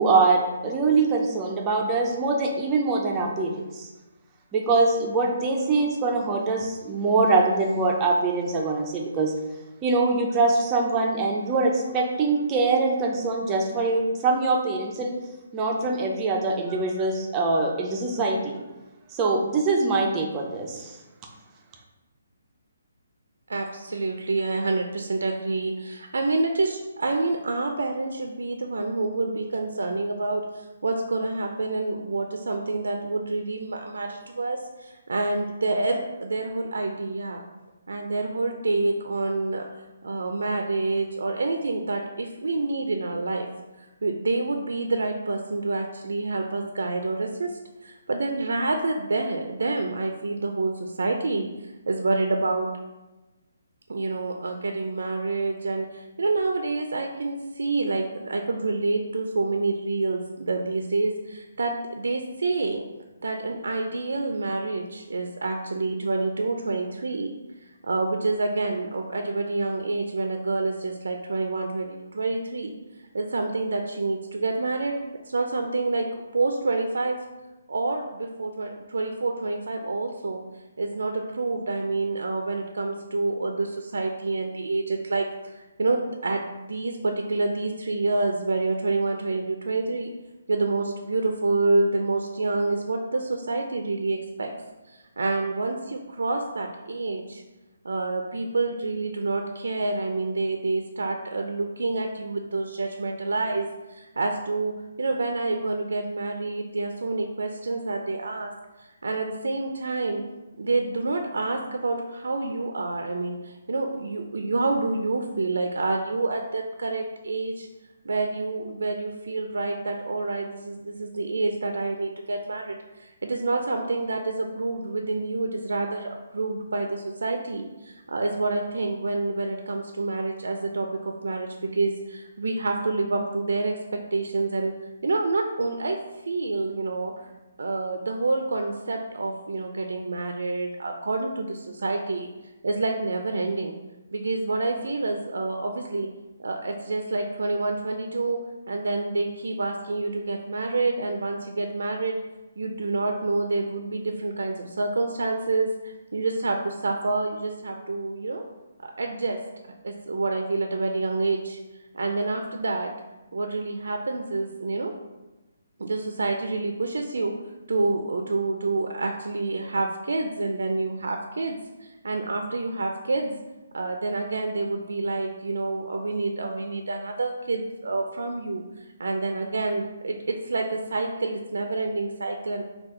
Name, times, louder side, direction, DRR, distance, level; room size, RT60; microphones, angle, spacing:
voice 1, 0.0-3.9 4.5-9.3 9.8-15.1 15.5-18.6 19.1-20.9, right 3 dB, 15° right, 0 dB, 0.4 m, -23 dB
voice 2, 23.5-37.4 37.9-43.5 43.8-52.7 53.9-62.8 63.2-67.3 67.8-72.7 73.1-74.9 75.3-76.1 76.3-77.2 77.7-80.4 80.8-90.1 90.5-94.5 94.9-97.4 97.8-108.5 108.8-110.2 110.6-117.7 118.0-134.7 135.0-136.0 136.2-137.3 137.6-142.3 142.6-143.7 144.1-146.1 146.4-148.4 148.7-152.2 152.6-158.4 158.8-159.4 159.8-161.6 161.9-162.9 163.3-164.9 165.8-167.3 167.7-173.4 173.7-178.6 179.0-182.6, right 3 dB, 85° right, 4 dB, 0.3 m, -28 dB
4.1 x 2.2 x 3.6 m, 1.1 s
hypercardioid pair, 175°, 0 cm